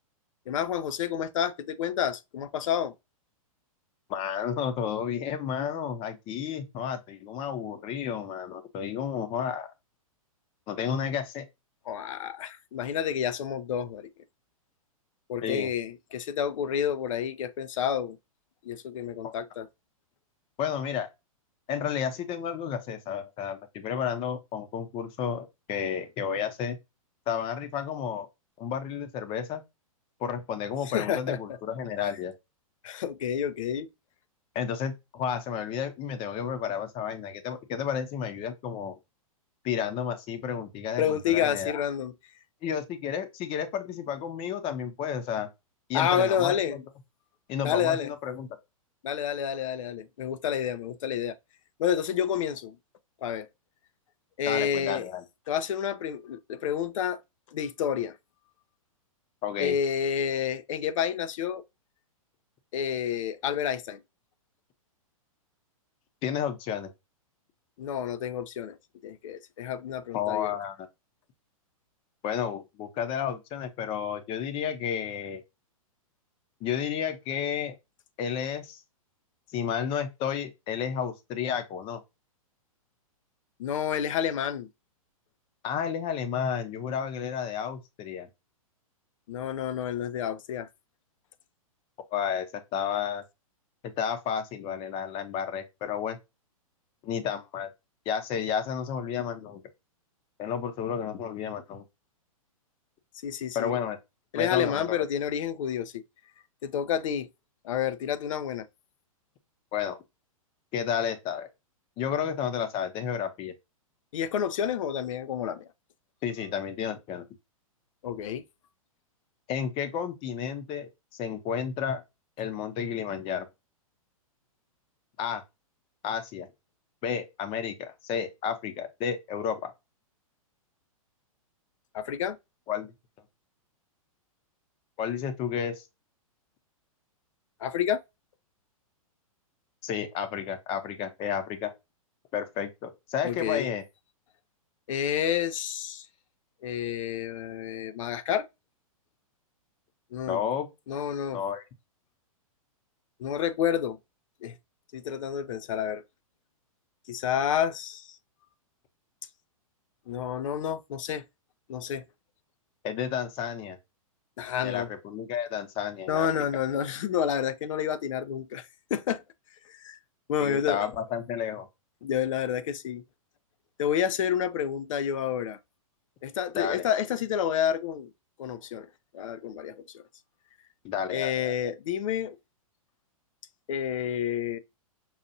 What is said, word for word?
¿Qué más, Juan José? ¿Cómo estás? ¿Qué te cuentas? ¿Cómo has pasado? Mano, todo bien, mano. Aquí, joda, estoy como aburrido, mano. Estoy como, joda, no tengo nada que hacer. Joa, imagínate que ya somos dos, marica. ¿Por Sí. qué? ¿Qué se te ha ocurrido por ahí? ¿Qué has pensado? Y eso que me contactas. Bueno, mira, en realidad sí tengo algo que hacer, ¿sabes? O sea, me estoy preparando para un concurso que, que voy a hacer. O sea, van a rifar como un barril de cerveza por responder como preguntas de cultura general, ya. Ok, ok. Entonces, joda, se me olvida y me tengo que preparar para esa vaina. ¿Qué te, qué te parece si me ayudas como tirándome así preguntitas de cultura Preguntica así general? random. Y yo, si quieres, si quieres participar conmigo, también puedes, o sea, y Ah, bueno, entrenamos así dale. juntos, y nos Dale, vamos haciendo dale. preguntas. Dale, dale, dale, dale, dale. Me gusta la idea, me gusta la idea. Bueno, entonces yo comienzo. A ver. Dale, pues dale, Eh, dale. Te voy a hacer una pre- pregunta de historia. Ok. Eh, ¿en qué país nació eh, Albert Einstein? Tienes opciones. No, no tengo opciones. Tienes que decir. Es una pregunta O, abierta. ah, bueno, bú- búscate las opciones, pero yo diría que, yo diría que él es, si mal no estoy, él es austríaco, ¿no? No, él es alemán. Ah, él es alemán, yo juraba que él era de Austria. No, no, no, él no es de Austria. Ah, esa estaba, estaba fácil, vale, la, la embarré, pero bueno, ni tan mal. Ya sé, ya se no se me olvida más nunca. Tenlo por seguro que no se me olvida más nunca. Sí, sí, Pero sí. bueno, me, Él es me toca, me alemán, pero toca. tiene origen judío, sí. Te toca a ti. A ver, tírate una buena. Bueno, ¿qué tal esta vez? Yo creo que esta no te la sabes, de geografía. ¿Y es con opciones o también como la mía? Sí, sí, también tiene opciones. Ok. ¿En qué continente se encuentra el monte Kilimanjaro? A, Asia. B, América. C, África. D, Europa. ¿África? ¿Cuál, cuál dices tú que es? ¿África? Sí, África, África, es África. Perfecto. ¿Sabes Ok. qué país es? Es... eh, ¿Madagascar? No, No, no, no. no. No recuerdo. Eh, Estoy tratando de pensar, a ver. Quizás... No, no, no, no sé. No sé. Es de Tanzania, Ah, de la no. República de Tanzania, en No, no, no, África. no, no, la verdad es que no le iba a atinar nunca. Bueno, Sí, yo, estaba te- bastante lejos. yo la verdad es que sí. Te voy a hacer una pregunta yo ahora. Esta, te- Dale, esta, esta sí te la voy a dar con, con opciones. Te voy a dar con varias opciones. dale, dale, dale. Eh, dime, eh,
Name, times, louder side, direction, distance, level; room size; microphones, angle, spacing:
voice 1, 0.5-2.9 11.9-14.1 15.3-18.2 18.6-19.7 30.9-31.4 32.8-33.9 41.0-42.1 45.9-46.8 47.6-48.1 49.0-51.4 51.8-52.8 53.2-53.5 54.4-55.1 55.5-57.2 57.5-58.2 59.6-61.6 62.7-64.0 67.8-68.8 69.0-70.5 83.6-84.7 89.3-90.7 103.2-103.7 104.3-106.0 106.6-107.3 107.6-108.7 114.1-115.7 118.0-118.4 131.9-132.4 137.6-138.0 143.2-143.7 144.9-146.1 146.6-148.5 150.1-150.4 150.9-151.4 153.2-154.0 154.4-154.6 154.9-156.0 157.1-158.2 160.1-161.2 161.7-162.0 164.4-164.9 166.1-169.2 169.7-170.0 170.3-170.9 172.0-173.0 173.8-175.6 176.2-178.1 178.4-178.9 179.1-180.0 181.1-182.4 183.7-184.6, left 9 dB, 65° left, 0.6 m, -29 dB
voice 2, 4.1-9.7 10.7-11.4 15.4-15.7 19.2-19.3 20.6-21.1 21.7-26.8 27.3-28.3 28.6-29.6 30.2-32.3 34.5-39.0 39.6-41.8 42.6-45.5 45.9-46.8 47.5-48.5 54.5-55.2 59.4-59.8 66.2-66.9 70.1-70.9 72.2-75.4 76.6-77.8 78.2-78.8 79.5-82.0 85.6-88.3 92.1-93.2 93.8-96.2 97.0-97.7 98.1-99.6 100.4-101.8 103.5-104.0 104.3-105.0 109.7-110.0 110.7-111.5 112.0-113.5 116.2-117.2 119.5-122.0 122.4-123.5 125.2-125.4 126.0-126.5 127.0-129.7 132.7-132.9 135.0-135.8 139.8-141.7 142.3-143.8 150.3-150.7 151.3-151.6 162.8-163.8 164.6-166.3 170.4-171.7 176.5-176.9 180.8-181.5, left 8 dB, 30° left, 0.7 m, -31 dB
5.6 x 2.4 x 2.6 m
hypercardioid pair, 125°, 18 cm